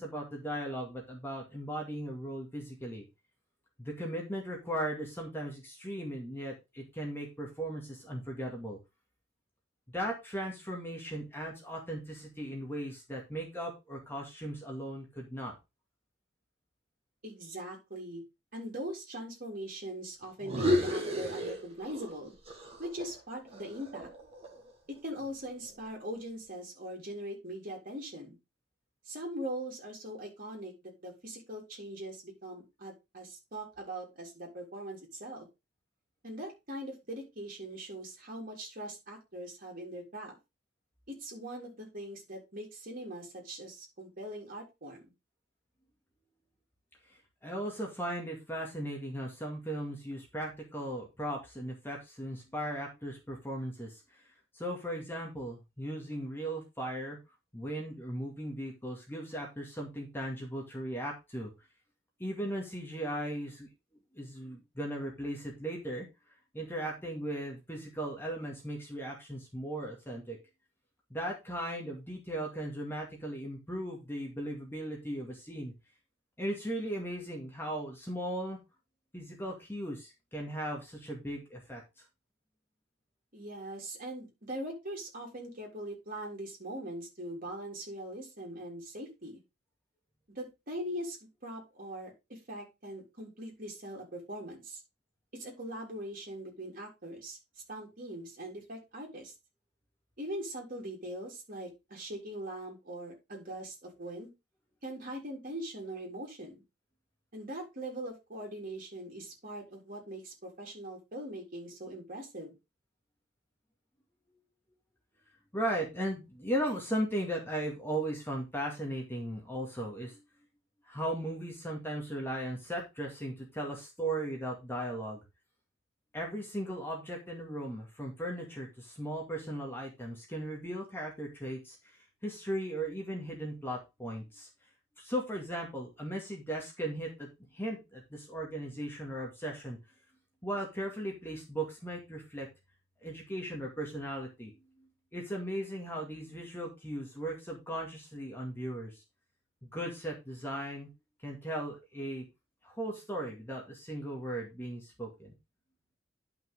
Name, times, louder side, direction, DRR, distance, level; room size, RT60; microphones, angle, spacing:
voice 1, 0.0-3.1 3.8-8.8 9.9-15.6 47.4-54.0 54.5-57.2 57.5-61.5 62.2-63.7 64.1-66.1 66.5-70.4 71.1-75.7 76.4-78.6 79.1-81.8 115.5-120.2 120.9-125.2 126.1-131.8 132.2-134.5 135.0-139.8 140.4-142.5 143.0-149.0 149.6-150.9 151.2-152.3 152.6-155.3, right 1 dB, 10° left, -1 dB, 2.2 m, -37 dB
voice 2, 17.2-18.2 18.5-22.3 22.8-24.1 25.0-28.4 29.1-35.5 36.2-40.4 41.2-45.1 83.3-89.4 90.4-91.2 91.4-94.8 95.3-97.4 97.7-99.3 100.2-104.3 104.8-106.6 107.3-112.5, right 1 dB, 50° right, -1 dB, 3.8 m, -41 dB
sound 1, 20.4-22.2 22.5-24.7, equal, 35° right, 2.2 m, -33 dB
11.0 x 5.8 x 3.7 m, 0.24 s
head